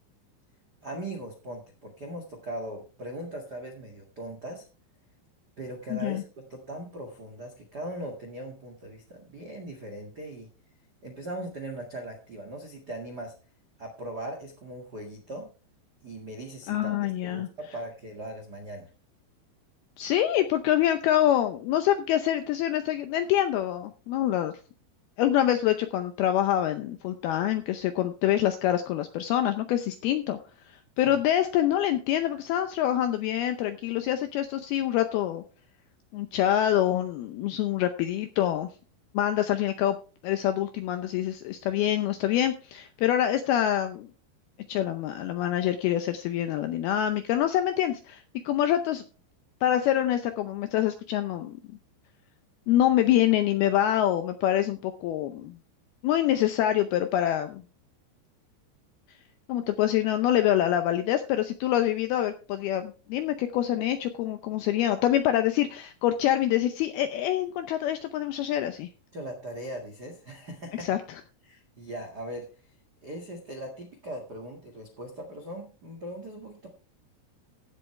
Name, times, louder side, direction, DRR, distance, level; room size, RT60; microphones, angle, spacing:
voice 1, 0.8-4.6 5.6-10.5 11.0-13.3 13.8-15.5 16.0-16.9 17.2-18.9 31.0-31.2 69.1-70.9 71.4-72.5 73.0-76.7, right 1 dB, 70° right, 2 dB, 0.9 m, -39 dB
voice 2, 5.9-6.2 16.7-17.5 20.0-24.5 25.2-30.4 30.7-35.4 36.1-38.7 39.1-40.0 40.2-44.1 44.7-49.0 49.6-51.6 52.7-55.6 56.0-57.6 59.5-68.9 70.7-71.0, left 12 dB, 80° left, 8 dB, 2.2 m, -26 dB
16.5 x 7.7 x 3.3 m, 0.36 s
omnidirectional pair, 5.2 m